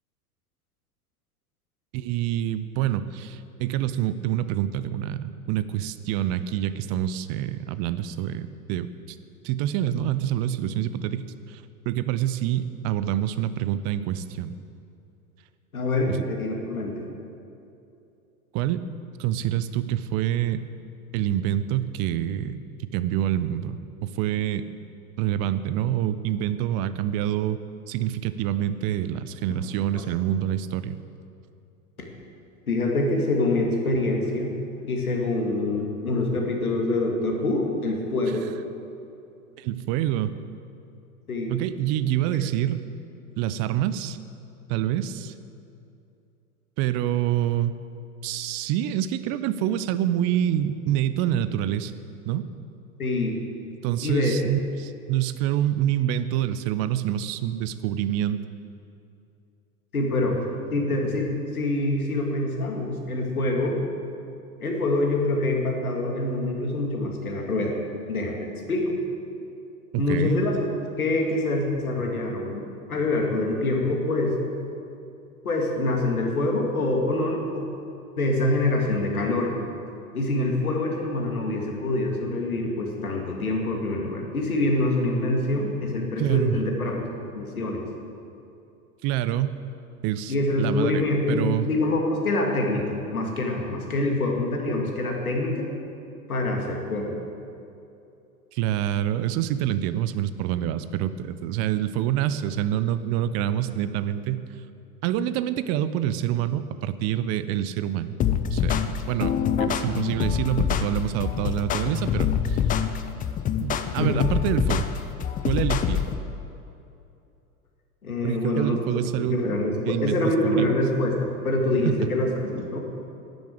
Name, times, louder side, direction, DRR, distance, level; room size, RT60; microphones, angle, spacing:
voice 1, 1.9-9.2 9.4-14.5 16.1-16.2 18.5-18.8 19.2-20.6 21.1-22.6 22.9-24.6 25.2-27.6 27.9-31.0 39.6-40.3 41.5-42.8 43.4-44.2 44.7-45.3 46.8-47.8 48.2-51.9 52.3-52.5 53.8-58.4 69.9-70.5 86.2-86.6 89.0-89.5 90.0-91.0 91.3-91.7 98.5-104.4 105.0-108.1 108.5-112.7 113.6-114.9 115.4-116.0 118.2-119.6 119.9-120.8 121.8-122.1, right 11 dB, 35° right, 13 dB, 0.7 m, -26 dB
voice 2, 15.7-17.0 29.9-30.1 32.7-34.5 34.9-38.5 41.3-41.6 53.0-53.4 54.0-54.3 59.9-60.4 60.7-63.8 64.6-67.8 68.1-69.0 70.0-70.6 71.0-74.4 75.4-77.7 78.2-79.5 80.1-87.1 87.3-87.8 90.3-95.7 96.3-97.2 114.0-114.2 118.0-118.8 119.2-122.8, left 2 dB, 80° left, 1 dB, 2.2 m, -25 dB
sound 1, 108.2-116.2, left 9 dB, 20° left, 0.6 m, -25 dB
11.5 x 8.3 x 7.9 m, 2.7 s
figure-of-eight pair, 90°, 43 cm